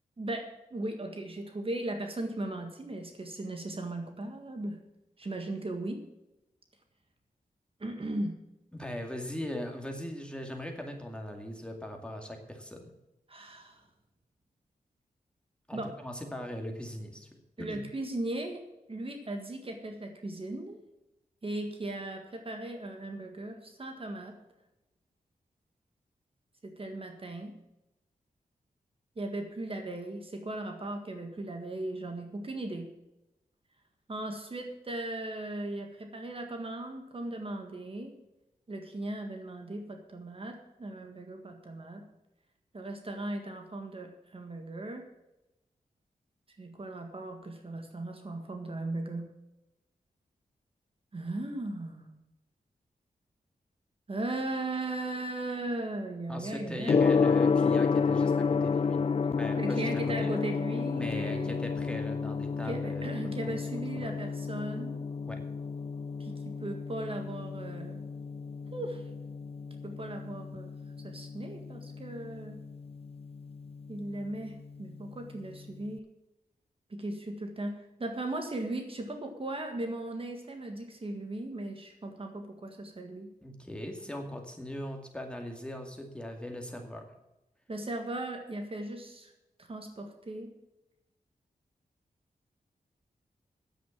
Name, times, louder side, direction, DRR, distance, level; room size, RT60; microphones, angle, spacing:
voice 1, 0.2-4.8 5.2-6.0 7.8-8.3 13.3-13.8 15.7-15.9 17.6-18.6 18.9-20.8 21.4-24.3 26.6-27.5 29.2-32.9 34.1-38.1 38.7-42.0 42.7-45.0 46.6-49.3 51.1-52.1 54.1-57.0 59.6-61.6 62.7-65.0 66.2-68.0 68.7-69.1 69.8-70.7 71.0-72.6 73.9-76.0 76.9-83.3 87.7-89.3 89.6-90.5, right 1 dB, 40° right, 4 dB, 1.7 m, -37 dB
voice 2, 8.7-12.9 15.7-17.3 17.6-17.8 56.3-59.0 59.3-60.4 61.0-63.1 63.4-63.5 64.0-64.1 65.3-65.4 83.4-87.1, left 1 dB, 5° left, 3 dB, 2.2 m, -39 dB
Gong, 56.8-75.9, left 5 dB, 45° left, 0.4 m, -31 dB
10.0 x 8.2 x 7.4 m, 0.92 s
wide cardioid pair, 95°, 15 cm